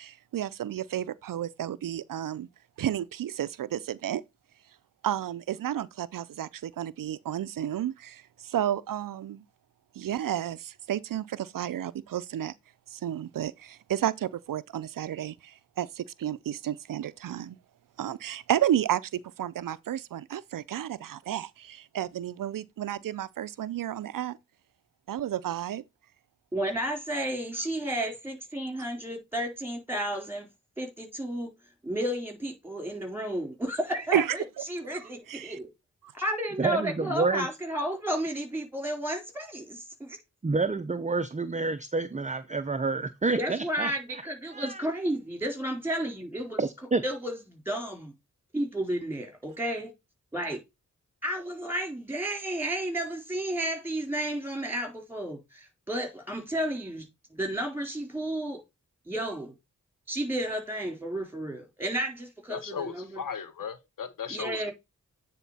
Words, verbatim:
We have some of your favorite poets that would be um, penning pieces for this event. Um, it's not on Clubhouse. It's actually going to be on Zoom. So, um, yes, stay tuned for the flyer. I'll be posting that soon. But it's October fourth on a Saturday at six p.m. Eastern Standard Time. Um, Ebony actually performed at my first one. I forgot about that, Ebony. When we when I did my first one here on the app, that was a vibe. When I say she had sixteen hundred, thirteen thousand, fifty-two million people in the room, she really did. I didn't that know that Clubhouse worst. could hold so many people in one space. That is the worst numeric statement I've ever heard. That's why, because it was crazy. That's what I'm telling you. It was it was dumb people in there, okay? Like, I was like, dang, I ain't never seen half these names on the app before. But I'm telling you, the number she pulled, yo, she did her thing for real, for real. And not just because that of the number. That show was fire, bro. That, that show yeah. was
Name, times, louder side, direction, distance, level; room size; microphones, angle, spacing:
voice 1, 0.0-2.5 2.8-4.2 5.0-9.4 9.9-12.5 12.9-17.6 18.0-24.4 25.1-25.8 34.1-34.4 35.3-35.6 36.0-36.1, right 11 dB, 80° right, 0.5 m, -31 dB
voice 2, 26.5-30.5 30.8-31.5 31.8-35.7 36.1-40.2 43.4-46.6 47.0-48.1 48.5-49.9 50.3-50.6 51.2-57.1 57.3-58.6 59.1-59.5 60.1-63.2 64.3-64.7, right 1 dB, 5° right, 3.9 m, -32 dB
voice 3, 36.6-37.5 40.4-43.9 44.5-44.9 46.6-47.0, right 3 dB, 20° right, 0.6 m, -28 dB
voice 4, 62.5-64.7, left 6 dB, 85° left, 1.2 m, -36 dB
9.3 x 3.8 x 4.1 m
cardioid pair, 65°, 32 cm